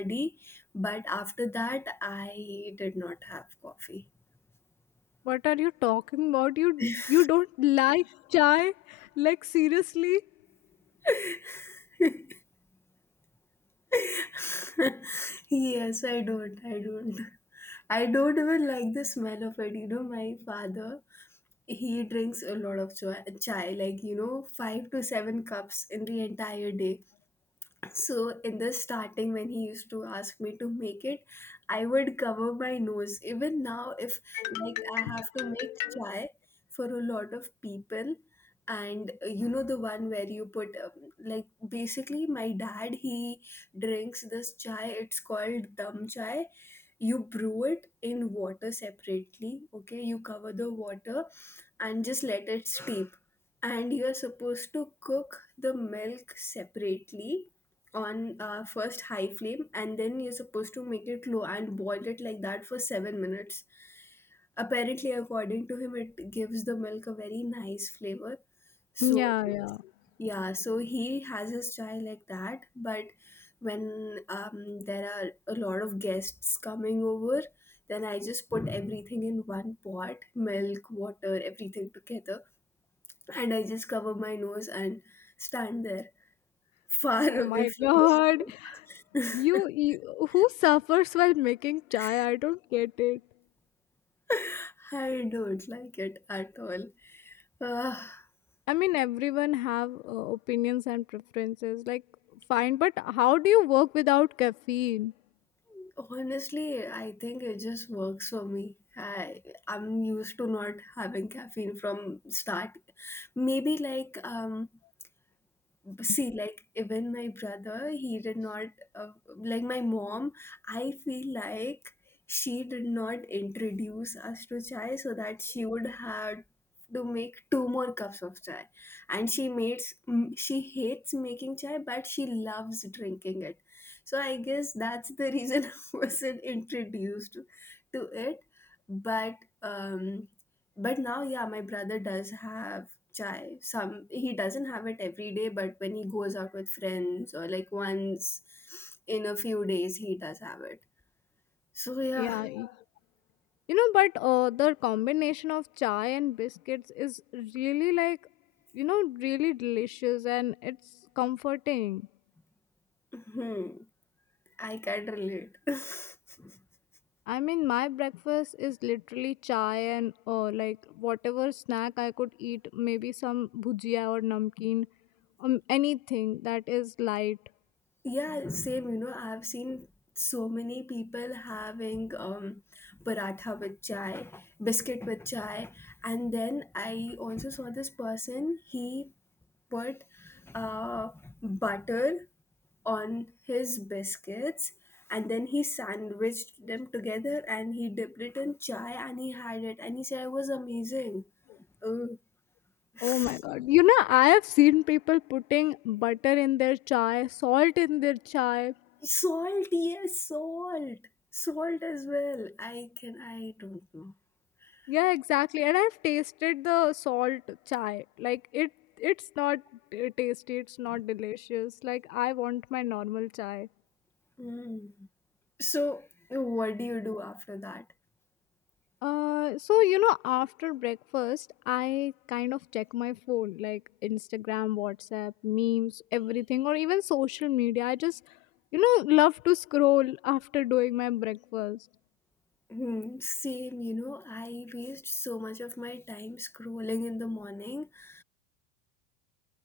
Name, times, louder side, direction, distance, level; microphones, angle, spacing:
voice 1, 0.0-4.0 6.8-7.3 11.0-12.4 13.9-21.3 21.7-27.0 27.8-36.3 36.8-38.2 38.7-53.1 53.6-57.5 57.9-64.2 64.6-68.4 69.0-69.5 70.2-77.5 77.9-82.4 83.3-86.1 86.9-88.1 88.4-88.5 88.9-89.6 91.9-92.2 94.3-98.3 105.7-114.7 115.8-121.8 122.3-126.4 126.9-140.3 140.8-142.9 143.1-150.8 151.7-152.5 163.1-163.8 164.6-166.6 178.0-179.9 180.2-189.1 189.7-192.3 192.8-194.7 195.1-201.2 201.8-202.2 202.9-203.4 209.0-211.0 211.3-214.1 214.6-214.7 220.9-221.0 224.4-225.1 225.6-227.8 242.7-248.2, left 2 dB, 5° left, 1.7 m, -34 dB
voice 2, 5.2-10.2 34.3-36.0 69.0-69.8 87.3-88.8 89.3-93.2 98.7-102.0 102.5-105.1 152.2-152.7 153.7-158.2 158.7-160.8 161.2-162.0 167.3-174.9 175.4-177.4 203.0-208.7 214.9-218.7 219.0-219.6 219.9-223.7 229.0-238.2 238.7-241.8, left 17 dB, 85° left, 1.1 m, -27 dB
supercardioid pair, 115°, 39 cm